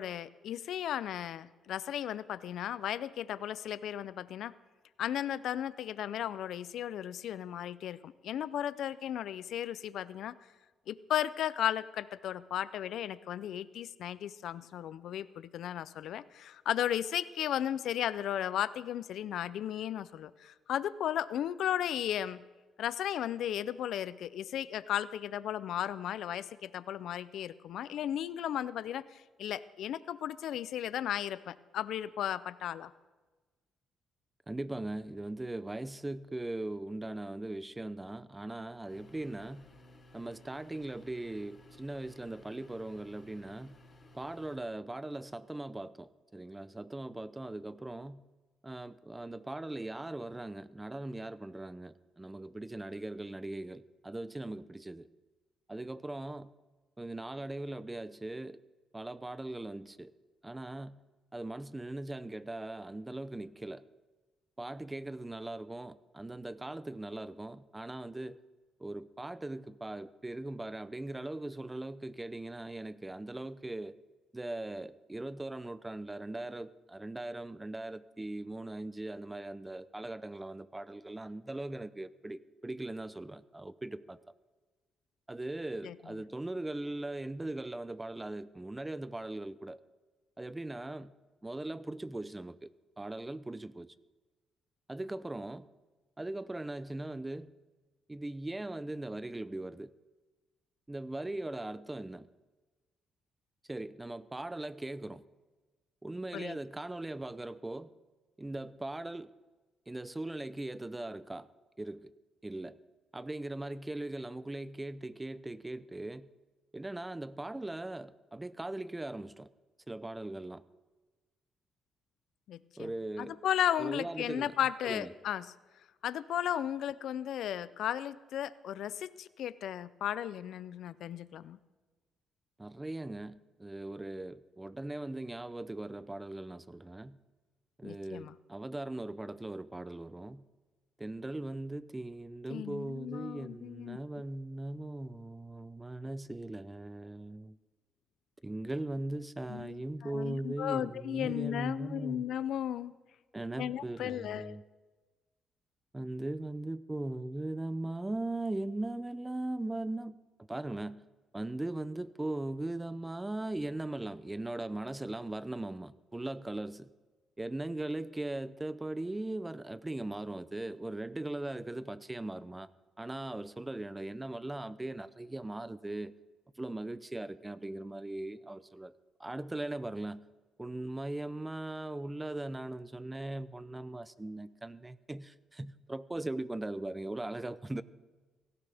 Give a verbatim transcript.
இசையான ரசனை வந்து பார்த்தீங்கன்னா, வயதுக்கு ஏத்தாப்போல சில பேர் வந்து பார்த்தீங்கன்னா, அந்தந்த தருணத்துக்கு ஏத்தா மாரி அவங்களோட இசையோட ருசி வந்து மாறிட்டே இருக்கும். என்ன பொறுத்தவரைக்கும் என்னோட இசை ருசி பார்த்தீங்கன்னா, இப்ப இருக்க காலகட்டத்தோட பாட்ட விட எனக்கு வந்து எய்ட்டீஸ், நைன்டீஸ் சாங்ஸ்னா ரொம்பவே பிடிக்கும் தான் நான் சொல்லுவேன். அதோட இசைக்கு வந்தும் சரி, அதோட வார்த்தைக்கும் சரி, நான் அடிமையே நான் சொல்லுவேன். அதுபோல உங்களோட எ ரசனை வந்து எது போல இருக்கு? இசை அ காலத்துக்கு ஏத்தா போல மாறுமா? இல்ல வயசுக்கு ஏத்தா போல மாறிட்டே இருக்குமா? இல்ல நீங்களும் வந்து பார்த்தீங்கன்னா, இல்ல எனக்கு புடிச்ச இசையில தான் நான் இருப்பேன். அப்படி ப பட்ட ஆளா? கண்டிப்பாங்க. இது வந்து வயசுக்கு உண்டான வந்து விஷயம் தான். ஆனா, அது எப்படின்னா, நம்ம ஸ்டார்ட்டிங்ல எப்படி சின்ன வயசுல அந்த பள்ளி பருவங்கள்ல எப்படின்னா, பாடலோட பாடல சத்தமா பார்த்தோம். சரிங்களா? சத்தமா பார்த்தோம். அதுக்கப்புறம் அ அந்த பாடல்ல யார் வர்றாங்க? நடனம் யார் பண்றாங்க? நமக்கு பிடிச்ச நடிகர்கள், நடிகைகள். அத வச்சு நமக்கு பிடிச்சது. அதுக்கப்புறம் கொஞ்சம் நாளடைவில அப்படியே ஆச்சு. பல பாடல்கள் வந்துச்சு. ஆனா, அது மனசுல நின்னுச்சான்னு கேட்டா, அந்த அளவுக்கு நிக்கல. பாட்டு கேட்கறதுக்கு நல்லாருக்கும். அந்தந்த காலத்துக்கு நல்லாருக்கும். ஆனா வந்து, "ஒரு பாட்டு இருக்குப்பா, இப்படி இருக்கும் பாரு" அப்படிங்கிற அளவுக்கு சொல்ற அளவுக்கு கேட்டீங்கன்னா, எனக்கு அந்த அளவுக்கு இந்த இருபத்தி ஒன்றாம் நூற்றாண்டுல இரண்டாயிரம் இரண்டாயிரம், இரண்டாயிரத்து மூன்று, ஐந்து அந்த மாரி அந்த காலகட்டங்கள்ல வந்த பாடல்கள்லாம் அந்த அளவுக்கு எனக்கு பிடி பிடிக்கலன்னு தான் சொல்வேன். அ ஒப்பிட்டு பார்த்தா. அது அது சரிங்க. தொண்ணூறுகள்ல, எண்பதுகள்ல வந்த பாடல், அதுக்கு முன்னாடியே வந்த பாடல்கள் கூட. அது எப்படின்னா, முதல்ல புடிச்சு போச்சு நமக்கு. பாடல்கள் புடிச்சு போச்சு. அதுக்கப்புறம் அதுக்கப்புறம் என்னாச்சுன்னா வந்து, இது ஏன் வந்து இந்த வரிகள் இப்படி வருது? இந்த வரியோட அர்த்தம் என்ன? சரி, நம்ம பாடல கேட்கிறோம். உண்மையிலேயே அத புரியுது. காணொளியா பார்க்கிறப்போ, இந்த பாடல் இந்த சூழ்நிலைக்கு ஏத்ததா இருக்கா? இருக்கு. இல்ல. அப்படிங்கிற மாரி கேள்விகள் நமக்குள்ளேயே கேட்டு, கேட்டு, கேட்டு என்னன்னா, அந்த பாடல அப்படியே காதலிக்கவே ஆரம்பிச்சுட்டோம். சில பாடல்கள்லாம். ஒரு நிச்சயம். அதுபோல ஒரு உங்களுக்கு என்ன உதாரணத்துக்கு பாட்டு சொல்லுங்க. ஆ ஸ் அதுபோல உங்களுக்கு வந்து காதலித்து ஒரு ரசிச்சு கேட்ட பாடல் என்னன்னு நான் தெரிஞ்சுக்கலாமா? நெறையங்க. அது ஒரு உடனே வந்து ஞாபகத்துக்கு வர்ற பாடல்கள் நான் சொல்றேன். அது நிச்சயமா. அவதார்ன்னு ஒரு படத்துல ஒரு பாடல் வரும். தென்றல் வந்து தீண்டும் தீண்டும்போது என்ன என் வண்ணமோ மனசுல, திங்கள் வந்து சாயும் போது சாயும்போது என்ன என்ன எண்ணமோ எண்ணமோ நெனப்புல, நெனப்புல வந்து வந்து போகுதம்மா எண்ணமெல்லாம் வண்ணம் பாருங்களேன். வந்து வந்து போகுதம்மா எண்ணமெல்லாம். என்னோட மனசெல்லாம் வர்ணம் அம்மா. ஃபுல்லா கலர்ஸ். எண்ணங்களுக்கு ஏத்தபடி வர் எப்படிங்க மாறும் அது? ஒரு ரெட் கலரா இருக்கிறது பச்சையா மாறுமா? ஆனா, அவர் சொல்றாரு, "என்னோட எண்ணமெல்லாம் அப்படியே நெறைய மாறுது. அவ்ளோ மகிழ்ச்சியா இருக்கேன்." அப்படிங்கிற மாரி அவர் சொல்றாரு. அடுத்த லைனே பாருங்களேன். "உண்மையம்மா உள்ளத நானும் சொன்னேன். பொன்னம்மா சின்ன கண்ணே." ப்ரப்போஸ் எப்படி பண்றாரு பாருங்க. எவ்வளோ அழகா பண்றாரு.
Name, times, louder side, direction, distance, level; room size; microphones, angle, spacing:
voice 1, 0.0-4.5 5.0-10.3 10.9-22.4 22.8-29.0 29.4-32.9 85.8-85.9 106.3-106.6 122.5-122.9 123.2-125.5 126.0-131.6 137.8-138.3 142.5-144.0 149.5-149.8 150.1-152.9 153.6-154.6, left 10 dB, 75° left, 0.5 m, -35 dB
voice 2, 34.5-39.7 40.1-43.8 44.1-48.2 48.6-55.1 55.7-56.5 57.0-58.6 58.9-60.1 60.4-61.0 61.3-63.8 64.6-68.4 68.8-74.0 74.3-84.2 85.3-89.8 90.4-91.1 91.4-93.9 94.9-95.7 96.2-97.5 98.1-99.9 100.9-102.3 103.7-105.2 106.0-107.9 108.4-109.3 109.9-111.5 111.8-112.1 112.4-112.8 113.1-116.3 116.7-119.5 119.9-120.6 122.8-123.4 123.8-124.5 124.8-125.1 132.6-137.2 137.8-140.4 141.0-147.6 148.4-152.2 153.3-154.6 155.9-161.0 161.3-166.9 167.4-172.7 173.0-176.1 176.6-178.9 179.2-180.2 180.6-187.8, right 2 dB, 15° right, 0.6 m, -39 dB
sound 1, 38.9-44.6, left 1 dB, 35° left, 2.5 m, -57 dB
17.5 x 15.0 x 3.5 m
cardioid pair, 90°, 0 cm